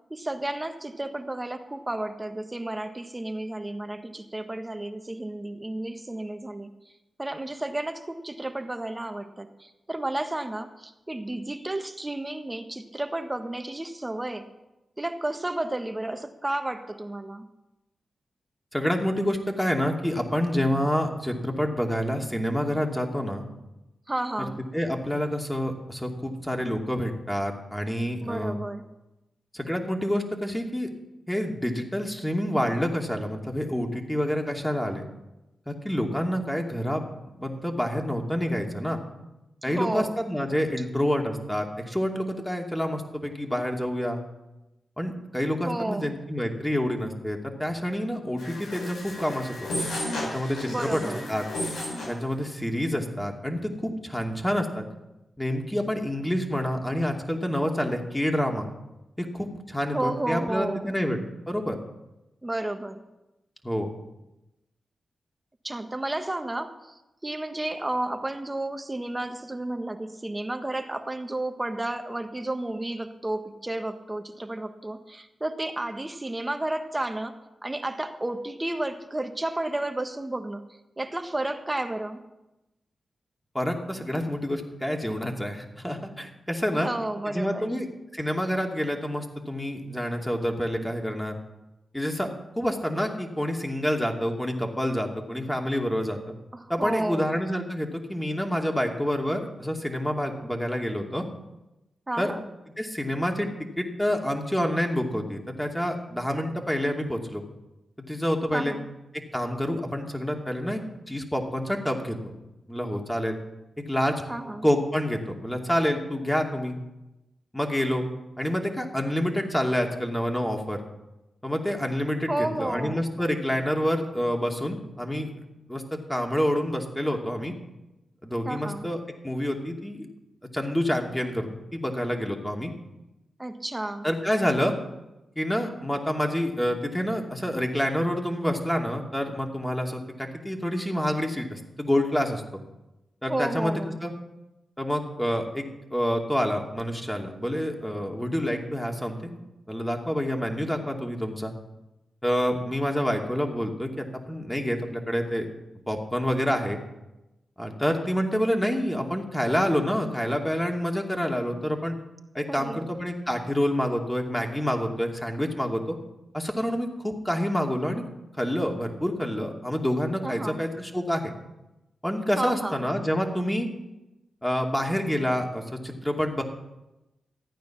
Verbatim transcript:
की सगळ्यांनाच चित्रपट बघायला खूप आवडतात. जसे मराठी सिनेमे झाले, मराठी चित्रपट झाले, जसे हिंदी, इंग्लिश सिनेमे झाले. खरं म्हणजे सगळ्यांनाच खूप चित्रपट बघायला आवडतात. तर मला सांगा, की डिजिटल स्ट्रीमिंगने चित्रपट बघण्याची जी सवय आहे, तिला कसं बदलली बरं? असं का वाटतं तुम्हाला? सगळ्यात मोठी गोष्ट काय आहे ना, की आपण जेव्हा चित्रपट बघायला सिनेमाघरात जातो ना, हां, तर हां. तिथे आपल्याला कसं असं खूप सारे लोकं भेटतात आणि अ, बरोबर. सगळ्यात मोठी गोष्ट कशी, की हे डिजिटल स्ट्रीमिंग वाढलं कशाला? मतलब हे ओ-टी-टी वगैरे कशाला आले? का की लोकांना काय घरामधनं बाहेर नव्हतं निघायचं ना. काही हो. लोकं असतात ना, जे इंट्रोव्हर्ट असतात. एक्स्ट्रोव्हर्ट लोकं तर काय, चला मस्तपैकी बाहेर जाऊया. पण काही लोकं हो. असतात ना, ज्यांची मैत्री एवढी नसते. तर त्या क्षणी ना, ओ-टी-टी त्यांच्या खूप कामास येतो. त्याच्यामध्ये चित्रपट बरोबर. असतात, त्यांच्यामध्ये सीरीज असतात आणि ते खूप छान-छान असतात. नेमकी आपण इंग्लिश म्हणा आणि आजकाल तर नवं चाललंय के ड्रामा. हे खूप छान हो, येतो आणि हो, ते हो. आपल्याला तिथे नाही भेटत. बरोबर? बरोबर. हो. अच्छा, तर मला सांगा, की म्हणजे अ, आपण जो सिनेमा जसं तुम्ही म्हणला, की सिनेमाघरात आपण जो पडद्यावरती जो मूव्ही बघतो, पिक्चर बघतो, चित्रपट बघतो, तर ते आधी सिनेमाघरात जाणं आणि आता ओ-टी-टीवर घरच्या पडद्यावर बसून बघणं, यातला फरक काय बरं? फरक तर सगळ्यात मोठी गोष्ट काय जेवणाचा आहे. कसं ना, हो, की जेव्हा बरोबर. तुम्ही सिनेमाघरात गेलाय, तर मस्त तुम्ही जाण्याच्या अगोदर पहिले काय करणार, की जसं खूप असतात ना, की कोणी सिंगल जातं, कोणी कपल जातं, कोणी फॅमिलीबरोबर जातं. तर आपण एक हो. उदाहरणासारखं घेतो, की मी ना माझ्या बायकोबरोबर असा सिनेमा भाग बघायला गेलो होतो. हां, तर हां. तिथे सिनेमाची तिकीट तर आमची ऑनलाईन बुक होती. तर त्याच्या दहा मिनिटं पहिले आम्ही पोहोचलो. तर तिचं होतं हां, पहिले, हां. "एक काम करू, आपण सगळ्यात पहिले ना, एक चीज पॉपकॉर्नचा टब घेतो." म्हणलं, "हो, चालेल." एक लार्ज हां, हां. कोक पण घेतो. म्हणलं, "चालेल, तू घ्या तुम्ही." मग गेलो आणि मग ते काय अनलिमिटेड चाललंय आजकाल नवं-नवं ऑफर. तर मग ते अनलिमिटेड हो, घेतलं आणि हो. मस्त रिक्लायनरवर अ, बसून आम्ही मस्त कांबळं ओढून बसलेलो होतो आम्ही. दोघी हां, मस्त हां. एक मूव्ही होती ती चंदू चॅम्पियन करून ती बघायला गेलो होतो आम्ही. अच्छा. तर काय झालं, की ना मग आता माझी अ, तिथे ना असं रिक्लायनरवर तुम्ही बसला ना, तर मग तुम्हाला असं का की ती थोडीशी महागडी सीट असते. तर गोल्ड क्लास असतो. तर हो, हो, त्याच्यामध्ये हो. कसं तर मग अ, एक अ, तो आला, मनुष्य आला. बोले अ, "would you like to have something?" म्हणलं, "दाखवा भैय्या मेन्यू दाखवा तुम्ही तुमचा." तर मी माझ्या बायकोला बोलतोय, की "आता आपण नाही घेत आपल्याकडे ते पॉपकॉर्न वगैरे आहे." अ, तर ती म्हणते बोले, "नाही, आपण खायला आलो ना, खायला-प्यायला आणि मजा करायला आलो. तर आपण एक काम अरे! करतो, आपण एक काठी रोल मागवतो, एक मॅगी मागवतो, एक सँडविच मागवतो." असं करून आम्ही खूप काही मागवलं आणि खाल्लं, भरपूर खाल्लं. आम्हा दोघांना हां, हां. खायचा-प्यायचा शौक आहे. पण हां, कसं असतं हां. ना, जेव्हा तुम्ही अ, बाहेर गेला, असं चित्रपट बघ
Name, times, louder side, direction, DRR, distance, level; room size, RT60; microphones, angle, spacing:
voice 1, 0.1-6.7 7.2-14.5 15.0-17.4 24.1-24.6 28.2-28.9 39.6-40.2 45.6-46.1 50.7-51.3 59.9-61.0 62.4-63.0 65.6-66.7 67.2-80.6 81.0-82.2 86.7-87.7 96.5-97.4 102.1-102.4 108.5-108.9 114.3-114.7 122.3-123.0 128.4-128.9 133.4-134.1 143.3-144.0 162.5-162.9 170.2-170.6 172.4-172.9, right 1 dB, 25° right, 7 dB, 1.5 m, -32 dB
voice 2, 18.7-23.4 24.4-28.6 29.5-30.9 31.3-35.0 35.7-39.0 39.6-44.2 45.0-49.7 50.3-51.0 51.3-51.5 52.1-54.8 55.4-58.7 59.2-61.2 61.5-61.8 63.6-63.9 83.5-86.9 87.3-87.9 88.1-91.4 91.9-92.3 92.6-96.2 96.7-101.2 102.2-102.3 102.8-103.5 103.8-107.4 108.0-108.7 109.3-110.8 111.1-112.3 112.7-113.4 113.9-114.2 114.6-116.8 117.5-118.1 118.4-120.8 121.4-125.3 125.7-127.5 128.2-130.1 130.5-132.7 134.0-134.7 135.4-142.4 143.2-144.1 144.8-145.7 145.9-149.4 149.7-151.5 152.2-155.5 155.9-156.8 157.6-161.9 162.3-165.9 166.3-168.1 168.4-171.3 172.0-173.7 174.4-176.4, equal, 10° left, 2 dB, 2.6 m, -28 dB
sound 1, 48.4-52.2, left 1 dB, 90° left, 5.4 m, -33 dB
14.0 x 9.3 x 6.0 m, 0.96 s
supercardioid pair, 40°, 0 cm